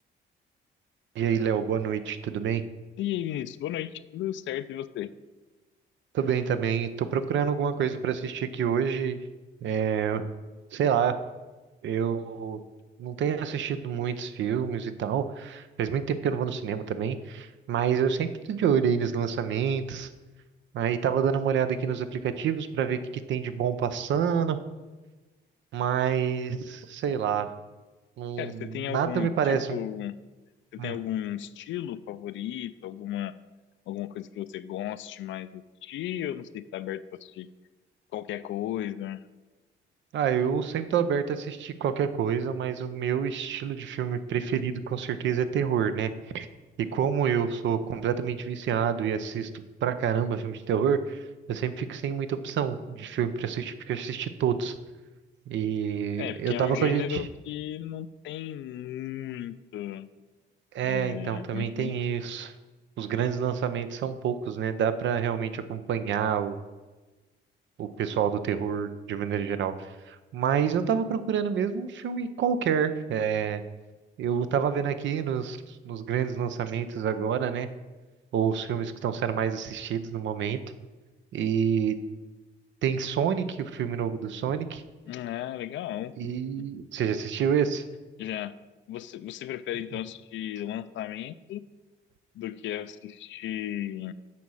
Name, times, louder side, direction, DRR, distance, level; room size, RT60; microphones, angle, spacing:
voice 1, 1.2-2.6 6.1-9.2 9.6-10.2 10.7-11.1 11.8-12.6 13.0-20.1 20.7-23.0 23.3-24.6 25.7-27.5 28.2-29.8 30.8-31.0 40.1-46.5 46.8-49.5 49.8-54.8 55.5-57.2 60.7-62.5 63.0-66.6 67.8-73.6 74.2-77.7 78.3-80.6 81.3-81.9 82.8-84.8 86.2-87.8, right 7 dB, 70° right, 11 dB, 0.6 m, -28 dB
voice 2, 3.0-5.1 28.4-30.2 30.7-33.3 33.9-37.5 38.1-39.2 56.2-60.1 60.8-62.0 85.1-86.1 86.6-86.7 88.2-88.5 88.9-91.6 92.3-94.1, left 12 dB, 70° left, 15 dB, 0.4 m, -35 dB
8.5 x 4.2 x 6.3 m, 1.2 s
cardioid pair, 90°, 20 cm